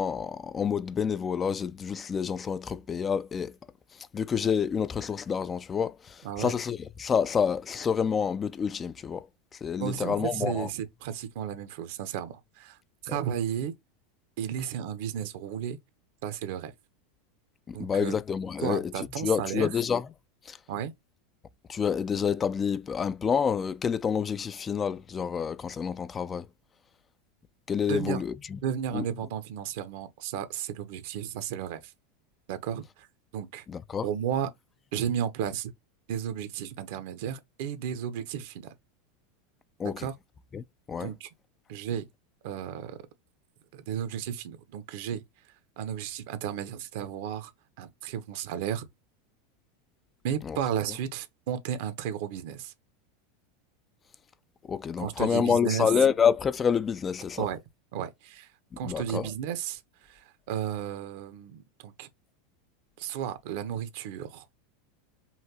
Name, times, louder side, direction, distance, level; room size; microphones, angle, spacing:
voice 1, 0.0-3.6 3.9-9.3 9.5-10.7 13.1-13.2 17.7-20.1 20.5-20.6 21.7-26.5 27.7-28.6 28.9-29.0 33.7-34.1 39.8-40.1 40.5-41.1 50.4-50.6 54.7-57.5 58.8-59.3, left 7 dB, 25° left, 0.4 m, -28 dB
voice 2, 9.8-12.8 13.0-13.7 14.4-15.8 16.2-16.7 17.7-18.2 18.6-19.7 20.7-20.9 27.9-28.2 28.6-31.9 32.5-33.1 33.3-33.6 34.0-34.5 34.9-35.7 36.1-38.7 40.0-40.1 41.0-41.3 41.7-42.1 42.4-43.0 43.7-45.2 45.8-47.5 47.8-48.9 50.2-52.7 55.0-55.9 57.4-57.6 57.9-58.5 58.8-59.8 60.1-62.1 63.0-64.6, right 9 dB, 60° right, 0.9 m, -33 dB
5.6 x 2.6 x 2.9 m
hypercardioid pair, 90°, 0 cm